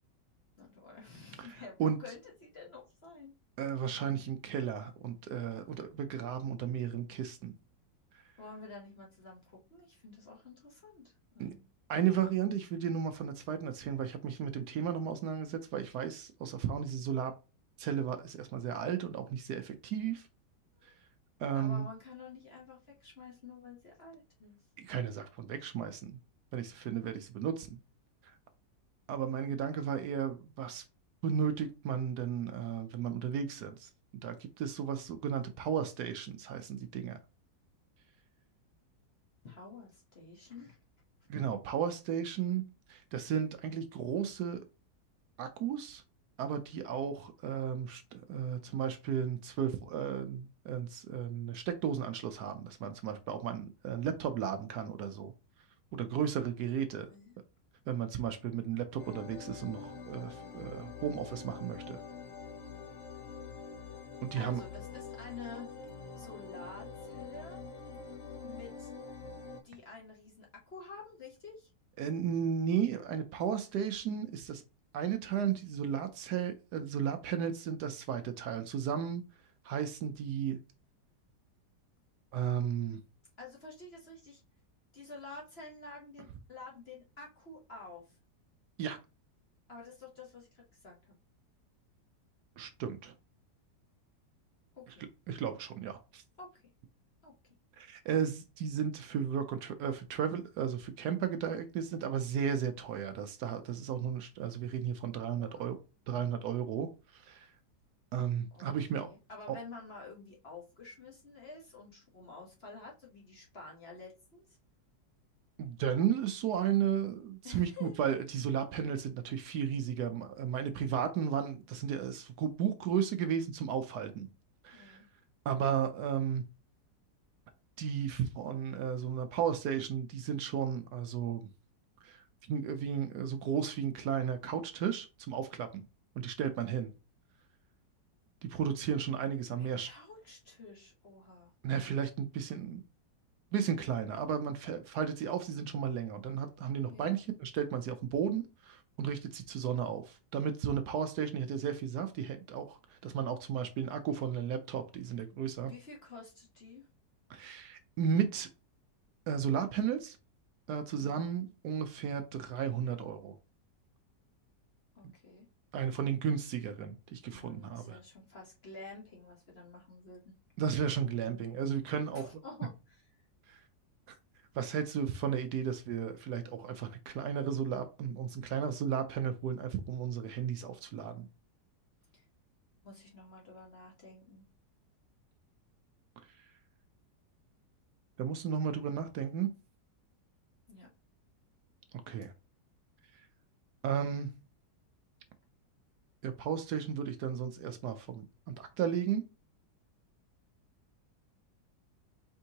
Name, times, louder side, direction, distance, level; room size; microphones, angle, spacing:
voice 1, 0.6-3.3 8.4-11.7 20.8-20.9 21.5-24.6 39.4-40.8 57.1-57.4 64.3-65.7 66.1-67.6 68.4-68.9 69.6-71.7 83.4-84.4 84.9-88.2 89.7-91.1 94.7-95.0 96.4-96.6 97.2-97.6 105.3-105.7 108.5-108.7 108.9-114.6 117.4-118.0 124.7-125.0 139.6-141.5 146.9-147.2 155.6-156.9 160.9-161.2 164.9-165.5 167.2-170.3 172.1-172.7 173.2-173.3 182.1-182.2 182.8-184.4 190.7-190.9, left 3 dB, 40° left, 1.1 m, -50 dB
voice 2, 1.4-2.0 3.6-7.5 11.4-11.5 11.9-17.3 17.8-20.3 21.4-21.9 24.8-26.1 26.5-27.8 29.1-30.8 31.2-33.9 34.2-37.2 41.3-42.6 42.9-44.6 45.4-46.0 46.4-55.3 55.9-57.1 57.9-62.0 64.2-64.6 72.0-74.6 74.9-79.2 79.6-80.6 82.3-83.0 88.8-89.0 92.6-93.1 94.9-95.0 95.3-96.2 97.8-105.8 106.1-107.5 108.1-109.1 109.5-109.6 115.6-124.3 124.6-125.0 125.5-126.4 127.8-131.5 132.0-132.2 132.5-135.8 136.2-136.9 138.4-139.9 141.6-142.8 143.5-155.7 157.3-158.5 159.3-160.2 160.7-163.3 165.7-168.0 170.6-172.3 173.5-173.6 174.1-174.2 174.5-181.3 186.4-186.5 188.2-189.5 192.1-192.3 193.8-194.3 196.2-199.2, right 8 dB, 75° right, 1.1 m, -34 dB
sound 1, 59.0-69.6, left 5 dB, 90° left, 0.5 m, -45 dB
4.5 x 3.6 x 2.8 m
omnidirectional pair, 1.9 m